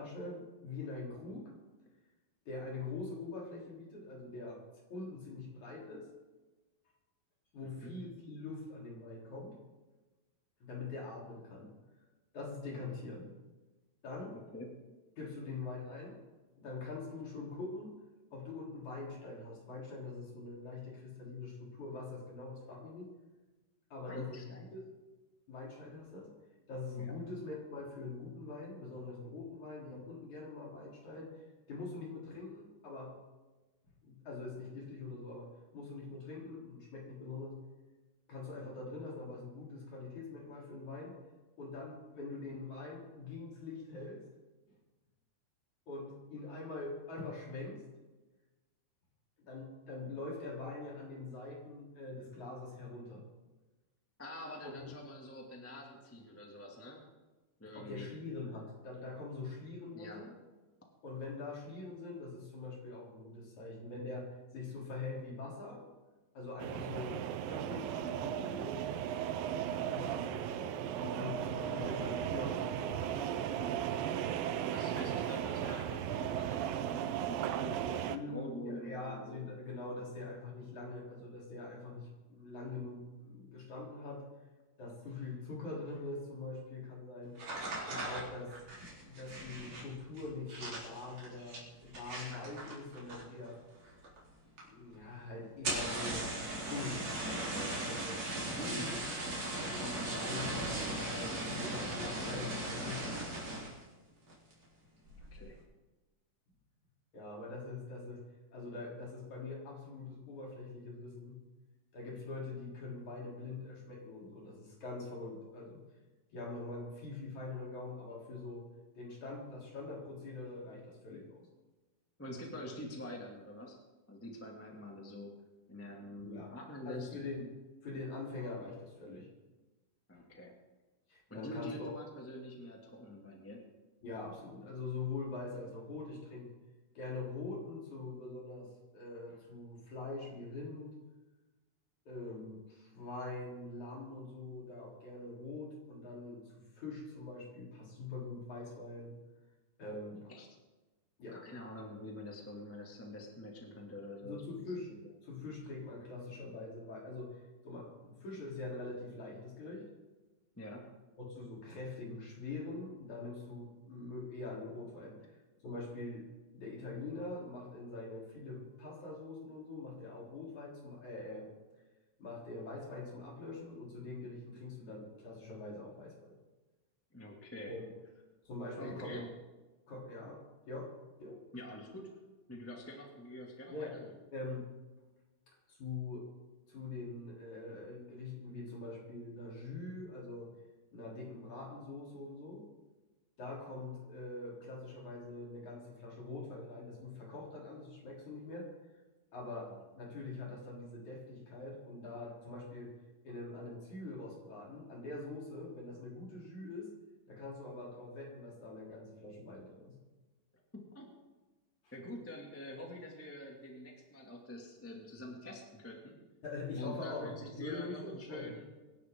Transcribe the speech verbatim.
wie in einem Krug, der eine große Oberfläche bietet, also der unten ziemlich breit ist, wo viel, viel Luft an den Wein kommt, damit der atmen kann. Das ist Dekantieren. Dann okay. gibst du den Wein ein, dann kannst du schon gucken, ob du unten Weinstein hast. Weinstein, das ist so eine leichte kristalline Struktur. Was das genau ist, frag mich nicht. Aber Weinstein. Das ist, Weinstein hast das. Das ist ein ja. gutes Merkmal für einen guten Wein, besonders einen roten Wein. Die haben unten gerne mal Weinstein. Den musst du nicht mehr trinken, aber, also ist nicht giftig oder so, aber musst du nicht mehr trinken, schmeckt nicht besonders. Kannst du einfach da drin lassen, aber es ist ein gutes Qualitätsmerkmal für einen Wein. Und dann, wenn du den Wein gegen das Licht hältst und ihn einmal einfach schwenkst, dann, dann läuft der Wein ja an den Seiten äh, des Glases herunter. Ah, aber dann, dann schau mal so, ob der Nase zieht oder sowas, ne? Ob der Schlieren hat. Da, da kommen so Schlieren runter. Ja. Und wenn da Schlieren sind, das ist zum Beispiel auch ein gutes Zeichen. Wenn der sich so verhält wie Wasser, also einfach so. Ja, also genau, dass der einfach nicht lange, also dass der einfach nicht lang genug gestanden hat, dass zu viel Zucker drin ist, zum Beispiel, kann sein, dass, dass die Struktur nicht so warm oder warm weich ist, sondern eher, ja, halt eher so. Okay. Ja, aber das ist, das ist, also da, das ist bei mir absolutes oberflächliches Wissen. Da gibt es Leute, die können Weine blind erschmecken und so, das ist ganz verrückt. Also die haben nochmal einen viel, viel feineren Gaumen, aber für so den Stand, das Standardprozedere reicht das völlig aus. Und es gibt also die zwei dann, oder was? Also die zwei Merkmale so in der ja, also für den, für den Anfänger reicht das völlig. Okay. Und du kannst du ganz persönlich mehr trocken weinieren? Ja, absolut. Also sowohl weiß als auch rot. Ich trinke gerne roten, zu, besonders äh, zu Fleisch wie Rind. Ähm, Schwein, Lamm und so, da auch gerne rot und dann zu Fisch zum Beispiel passt super gut Weißwein. Ähm, Echt? Ja. Keine Ahnung, wie man das, wie man das am besten matchen könnte oder so. Also zu Fisch, zu Fisch trinkt man klassischerweise Wein. Also, guck mal, Fisch ist ja ein relativ leichtes Gericht. Ja. Und zu so kräftigen, schweren, da nimmst du eher einen Rotwein. Zum Beispiel der Italiener macht in seine viele Pastasoßen und so, macht er auch Rotwein zum, äh, macht der Weißwein zum Ablöschen und zu den Gerichten trinkst du dann klassischerweise auch Weißwein. Okay. Und zum Beispiel okay. Komm, komm, ja, ja, ja. Ja, alles gut. Du darfst gerne, du darfst gerne ja, ähm, zu, zu den äh, Gerichten wie zum Beispiel einer Jus, also einer dicken Bratensoße und so, da kommt äh, klassischerweise eine ganze Flasche Rotwein rein. Das wird verkocht dann alles, das schmeckst du nicht mehr. Aber natürlich hat das dann diese Deftigkeit und da zum Beispiel in einem, an einem Zwiebelrostbraten, an der Soße, wenn das eine gute Jus ist, da kannst du aber darauf wetten, dass da eine ganze Flasche Wein drin ist. Ja gut, dann äh, hoffe ich, dass wir demnächst mal auch das äh, zusammen testen könnten. Ja, ich hoffe auch. Ich dir noch einen schönen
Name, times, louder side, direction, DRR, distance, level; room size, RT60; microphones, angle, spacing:
voice 1, 0.0-1.5 2.5-4.6 4.9-6.1 7.5-9.6 10.6-11.7 12.3-13.3 14.0-14.4 15.2-16.2 16.6-18.0 18.3-23.1 23.9-24.8 25.5-26.3 26.7-31.3 31.7-33.2 34.0-37.6 38.3-41.1 41.6-44.2 45.9-47.8 49.5-53.2 54.6-54.9 57.7-60.3 61.0-65.8 66.3-68.8 69.5-74.3 78.1-84.3 84.8-87.4 87.9-88.5 89.0-93.6 94.6-96.4 96.7-97.1 97.6-98.2 98.6-103.3 107.1-108.2 108.5-111.4 111.9-115.8 116.3-118.6 119.0-121.5 126.2-126.5 126.9-127.5 127.8-129.3 130.1-130.2 131.1-131.9 134.0-136.5 136.9-141.0 142.1-149.1 149.8-150.3 151.2-151.4 154.2-154.9 155.2-159.9 161.2-165.2 165.6-166.3 166.5-171.5 172.2-176.3 177.6-177.9 178.5-179.2 179.9-180.9 181.2-181.4 183.7-184.0 184.3-184.7 185.7-186.3 186.7-190.5 190.9-192.7 193.4-198.7 199.3-202.9 203.2-206.9 207.3-210.0 211.8-211.9 216.4-218.6, left 3 dB, 55° left, -3 dB, 4.7 m, -44 dB
voice 2, 7.6-8.0 14.5-14.8 24.1-24.7 27.0-27.1 54.2-57.0 57.6-58.1 59.9-60.3 74.5-79.4 98.3-99.0 105.3-105.6 122.2-123.7 124.1-125.4 125.7-127.1 130.1-130.5 131.3-133.6 150.3-150.5 151.3-154.4 154.9-155.0 160.5-160.9 177.1-177.7 178.8-179.3 181.5-182.1 182.5-184.1 199.7-199.8 210.7-211.1 211.9-216.2 216.8-218.6, left 1 dB, 5° left, 0 dB, 1.4 m, -46 dB
sound 1, 66.6-78.2, right 10 dB, 80° right, 2.3 m, -36 dB
sound 2, 87.4-93.5 93.8-94.3 94.6-94.7 94.9-95.0 95.5-103.8 104.3-104.6 105.1-105.4, right 1 dB, 45° right, 4.7 m, -38 dB
25.0 x 11.5 x 3.8 m, 1.2 s
omnidirectional pair, 4.2 m